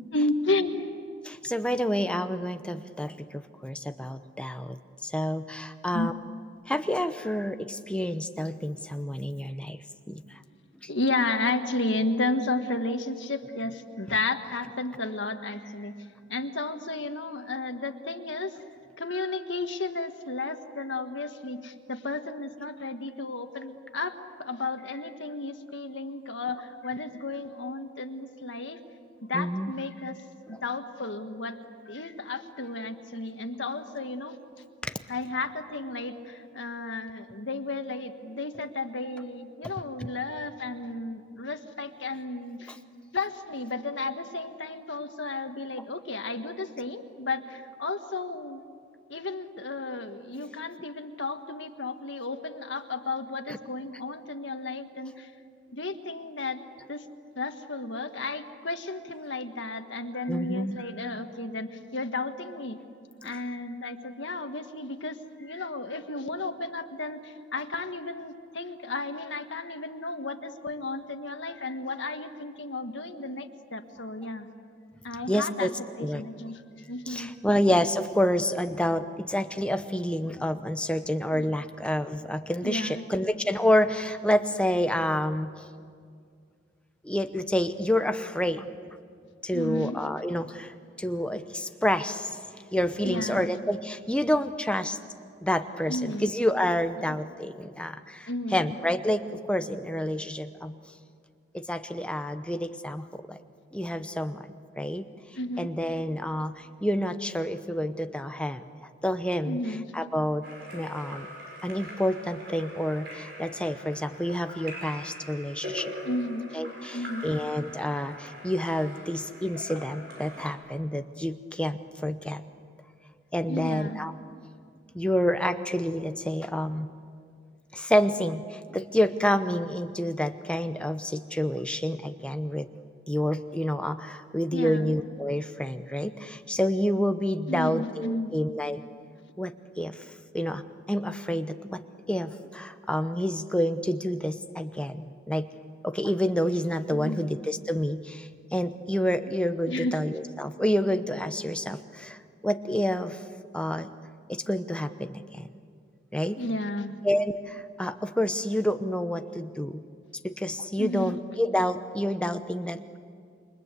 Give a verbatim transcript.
So, by the way, uh, we're going to have a topic, of course, about doubt. So, um, have you ever experienced doubting someone in your life, Eva? Yeah, actually, in terms of relationship, yes, that happens a lot actually. And also, you know, uh, the thing is, communication is less than obviously the person is not ready to open up about anything he's feeling or what is going on in his life. That Mm-hmm. make us doubtful what is up to actually. And also, you know, I had a thing like uh, they were like they said that they you know love and respect and trust me, but then at the same time also I'll be like, okay, I do the same, but also even uh, you can't even talk to me properly, open up about what is going on in your life, then do you think that this trust will work? I questioned him like that, and then he said, Mm-hmm. uh, okay, then you're doubting me. And I said, yeah, obviously, because you know, if you won't open up, then I can't even think. I mean, I can't even know what is going on in your life and what are you thinking of doing the next step. So, yeah, I Yes, had that that's situation correct. actually. Mm-hmm. Well, yes, of course, a doubt. It's actually a feeling of uncertain or lack of uh, conviction, Yeah. conviction, or let's say, um, it, let's say you're afraid to Mm-hmm. uh, you know to express your feelings, or Yeah. let's say you don't trust that person because Mm-hmm. you are doubting uh, him, Mm-hmm. right? Like, of course, in a relationship, um, it's actually a good example. Like, you have someone, right? And Mm-hmm. then uh, you're not sure if you're going to tell him tell him Mm-hmm. about um, an important thing, or let's say, for example, you have your past relationship, okay? Mm-hmm. Mm-hmm. And uh, you have this incident that happened that you can't forget, and then Yeah. uh, you're actually, let's say, um, sensing that you're coming into that kind of situation again with your you know uh, with your Yeah. new boyfriend, right? So you will be Mm-hmm. doubting Mm-hmm. him, like, what if, you know I'm afraid that what if um he's going to do this again, like, okay, even though he's not the one who did this to me. And you were you're going to tell yourself, or you're going to ask yourself, what if uh it's going to happen again, right? Yeah. And uh, of course, you don't know what to do. It's because you don't Mm-hmm. you doubt you're doubting that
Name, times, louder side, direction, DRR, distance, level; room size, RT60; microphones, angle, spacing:
voice 1, 0.1-0.9 5.9-6.1 10.9-15.9 16.3-18.5 19.0-28.8 29.3-31.6 31.9-34.4 35.1-42.7 43.1-48.6 49.1-55.3 55.7-56.6 56.9-57.0 57.3-62.8 63.2-74.5 75.0-75.7 76.0-76.6 76.9-77.3 81.3-81.5 82.6-83.0 89.5-90.0 93.0-93.5 95.9-96.3 98.3-98.7 105.3-105.7 109.4-109.8 116.0-116.6 116.9-117.3 123.5-124.0 134.5-134.9 137.5-138.3 146.9-147.3 149.7-150.0 156.4-156.9 160.8-161.1, left 2 dB, 80° left, 7 dB, 1.6 m, -33 dB
voice 2, 1.3-4.8 5.0-6.1 6.7-9.8 10.1-10.2 10.8-10.9 29.3-29.7 30.5-30.6 34.8-34.9 39.6-39.7 40.0-40.1 42.7-42.8 53.5-53.6 60.3-60.8 75.3-75.7 76.0-76.2 77.1-85.5 87.0-88.7 89.4-90.7 91.0-92.4 92.7-95.0 95.4-100.7 101.5-103.4 103.7-104.5 104.8-105.1 105.6-108.6 109.0-109.6 109.9-110.5 110.7-111.3 111.6-115.9 116.5-122.4 123.3-124.1 124.9-126.9 127.7-132.7 133.1-138.8 139.4-140.0 140.3-141.8 142.1-145.5 145.8-152.2 152.4-153.2 153.5-153.9 154.3-155.5 156.1-156.4 157.0-159.8 160.2-163.0, equal, 5° left, 8 dB, 0.9 m, -28 dB
Splash splatter / Drip / Trickle dribble, 110.4-120.5, equal, 55° right, 6.4 m, -42 dB
28.5 x 24.5 x 8.3 m, 2.2 s
head